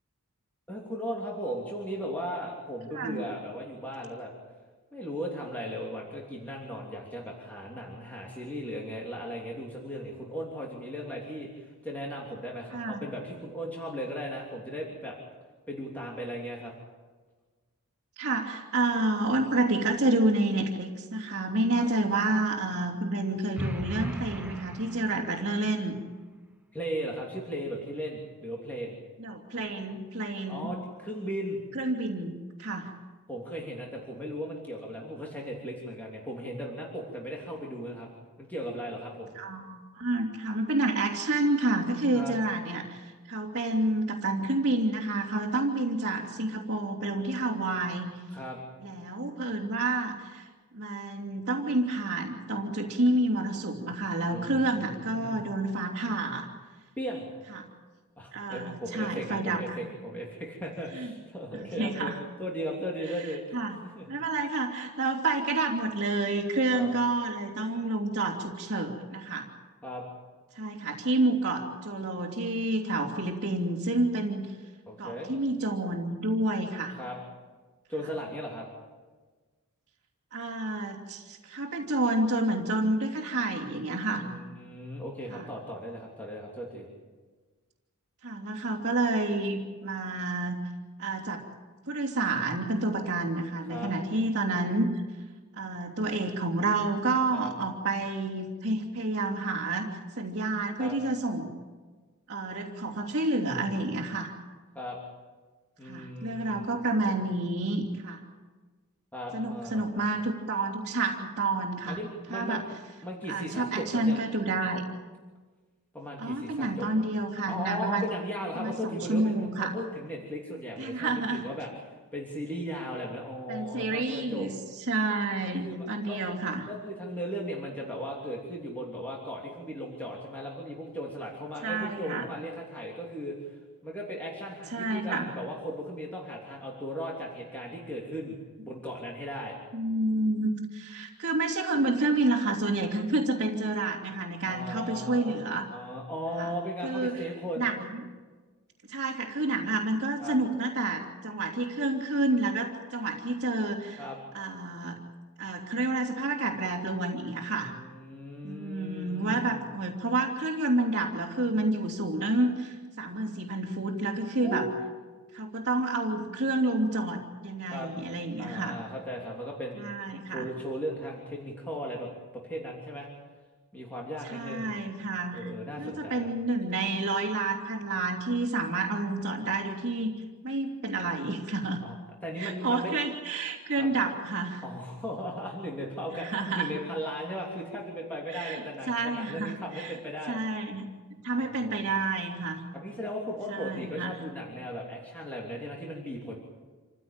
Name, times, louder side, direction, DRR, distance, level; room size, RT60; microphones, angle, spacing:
voice 1, 0.7-4.3 4.9-15.1 15.7-16.7 21.7-21.9 26.7-28.9 30.5-31.6 33.3-38.1 38.4-39.3 42.1-42.3 48.3-48.6 54.2-54.6 54.9-55.4 57.0-57.3 58.2-62.1 62.4-63.6 63.8-64.1 66.7-66.9 69.8-70.0 74.9-75.3 77.0-77.2 77.9-78.7 84.1-86.9 93.7-93.9 97.3-97.5 100.8-101.0 104.7-105.0 105.8-106.7 109.1-110.1 111.9-112.7 113.0-114.2 115.9-116.9 117.5-124.5 125.6-126.3 126.7-133.5 133.8-138.4 138.6-139.5 144.5-145.4 145.7-147.7 150.2-150.4 154.0-154.2 157.5-159.6 164.4-164.9 167.7-167.9 168.4-170.0 170.3-172.1 172.3-173.1 173.7-174.7 175.3-176.3 181.8-181.9 182.2-183.0 183.8-183.9 184.6-190.4 191.3-191.8 192.7-196.4, equal, 10° left, -3 dB, 3.2 m, -37 dB
voice 2, 12.7-13.0 18.2-26.0 29.2-30.7 31.7-32.3 32.6-32.9 39.3-48.1 48.8-50.5 50.7-56.5 57.5-57.7 58.3-59.9 60.9-61.1 61.8-62.2 63.5-63.8 64.1-69.5 70.5-74.5 75.0-77.0 80.3-84.3 85.3-85.5 88.2-90.6 91.0-91.4 91.9-95.0 95.5-99.9 100.2-101.5 102.3-104.3 105.8-108.2 109.3-112.0 112.3-112.6 113.3-114.8 116.2-118.1 118.5-119.7 120.8-121.4 123.5-124.5 124.9-126.6 131.6-132.2 134.7-135.3 139.7-145.7 146.4-146.5 146.8-147.2 147.6-147.9 148.9-154.0 154.3-155.0 155.4-157.7 158.4-164.6 165.3-168.8 169.7-170.5 174.2-175.5 175.8-180.1 180.4-181.8 182.4-184.6 186.1-186.7 188.3-189.9 190.3-190.9 191.2-192.6 193.5-194.1, right 2 dB, 50° right, -7 dB, 3.1 m, -29 dB
sound 1, 23.6-25.6, equal, 5° right, 1.0 m, -37 dB
27.5 x 16.0 x 9.1 m, 1.4 s
head